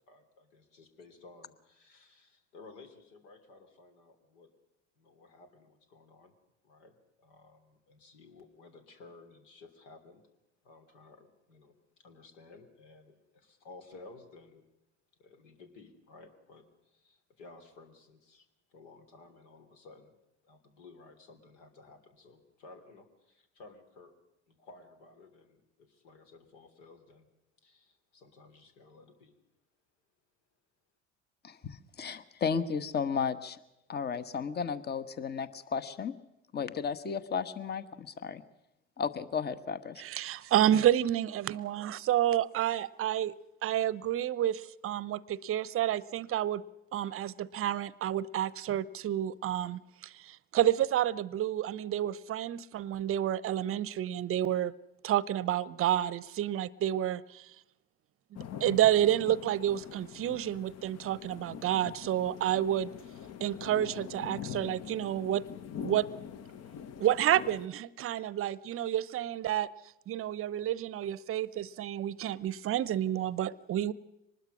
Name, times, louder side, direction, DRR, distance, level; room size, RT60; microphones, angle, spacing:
voice 1, 0.1-4.5 5.0-6.3 6.6-10.2 10.6-14.7 15.2-20.1 20.4-24.1 24.5-27.3 27.6-29.3, left 3 dB, 70° left, 7 dB, 3.1 m, -55 dB
voice 2, 31.4-33.6 33.9-36.1 36.5-38.4 39.0-40.0, left 6 dB, 25° left, 13 dB, 1.2 m, -34 dB
voice 3, 40.0-43.3 43.6-46.6 46.9-54.7 55.0-57.4 58.6-62.9 63.4-65.4 65.8-66.1 67.0-69.7 70.1-73.9, right 12 dB, 40° right, 22 dB, 0.8 m, -29 dB
sound 1, 58.4-67.7, left 8 dB, 45° left, 1.0 m, -44 dB
24.5 x 20.0 x 6.3 m, 0.89 s
hypercardioid pair, 65°, 36 cm